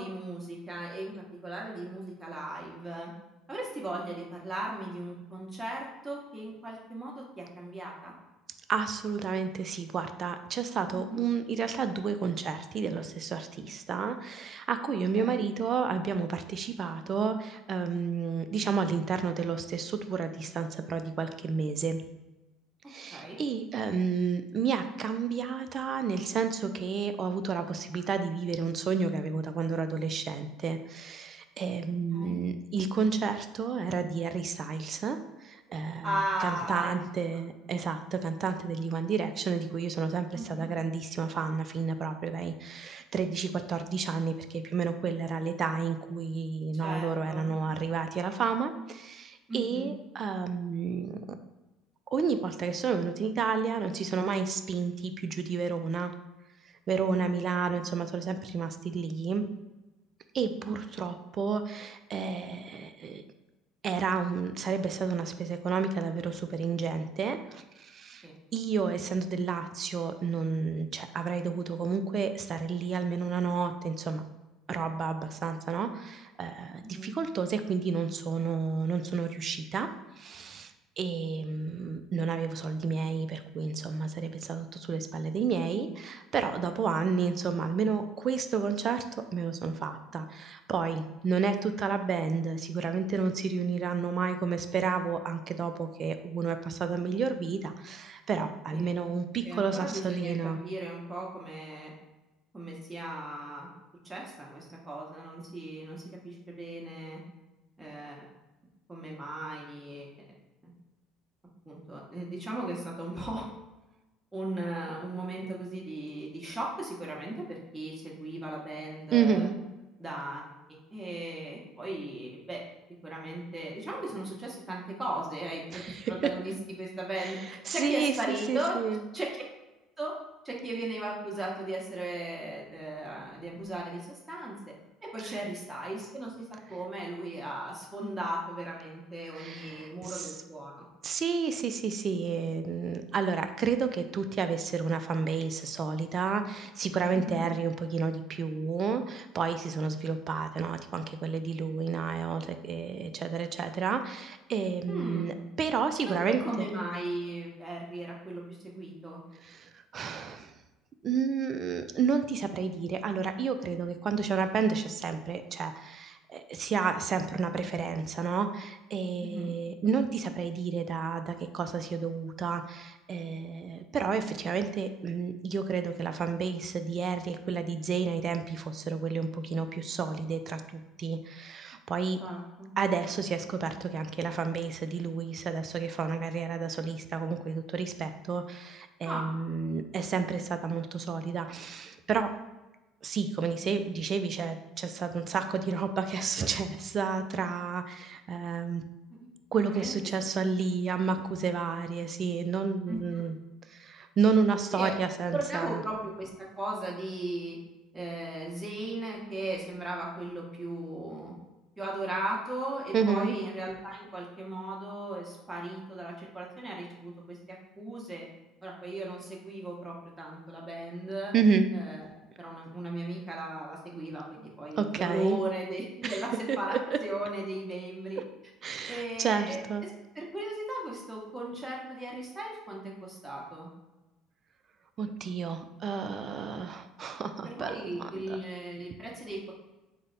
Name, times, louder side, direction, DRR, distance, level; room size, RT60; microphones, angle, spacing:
voice 1, 0.0-3.1 3.5-8.1 10.9-11.2 15.2-15.5 23.1-23.4 32.1-32.4 36.0-36.9 40.3-40.7 46.8-47.6 49.5-49.9 60.4-60.7 68.2-68.3 76.8-77.1 87.0-87.3 98.7-99.1 99.4-101.9 102.5-103.7 104.0-107.2 107.8-108.3 108.9-110.1 110.6-110.7 111.7-113.5 114.3-119.5 120.0-122.6 123.0-126.5 126.8-128.8 129.1-129.3 130.0-130.1 130.4-134.7 135.0-140.9 147.1-147.4 154.9-155.3 156.1-159.2 169.2-169.5 182.2-182.7 189.1-189.2 199.1-199.3 199.6-199.9 202.9-203.3 204.7-204.9 205.3-206.3 206.6-207.6 207.9-211.3 211.8-218.2 218.6-221.3 221.7-222.1 222.4-228.2 228.9-229.6 230.1-233.7 237.4-239.5, right 1 dB, 15° right, -3 dB, 1.1 m, -37 dB
voice 2, 8.7-22.0 22.9-35.2 35.4-36.2 36.4-51.2 52.1-56.1 56.9-59.5 60.3-63.2 63.8-68.3 68.5-74.2 74.7-79.9 80.2-80.7 81.0-89.0 89.3-100.6 119.1-119.6 125.7-126.1 127.2-129.0 135.2-135.3 139.3-140.4 141.0-156.7 159.4-160.5 161.0-182.2 182.8-192.3 193.0-198.8 199.5-203.3 203.7-205.8 212.9-213.3 221.3-221.7 224.8-225.4 226.0-227.0 228.2-228.3 228.6-229.8 235.0-238.4, right 5 dB, 45° right, 9 dB, 0.3 m, -31 dB
3.9 x 2.1 x 3.9 m, 1.1 s
hypercardioid pair, 75°, 0 cm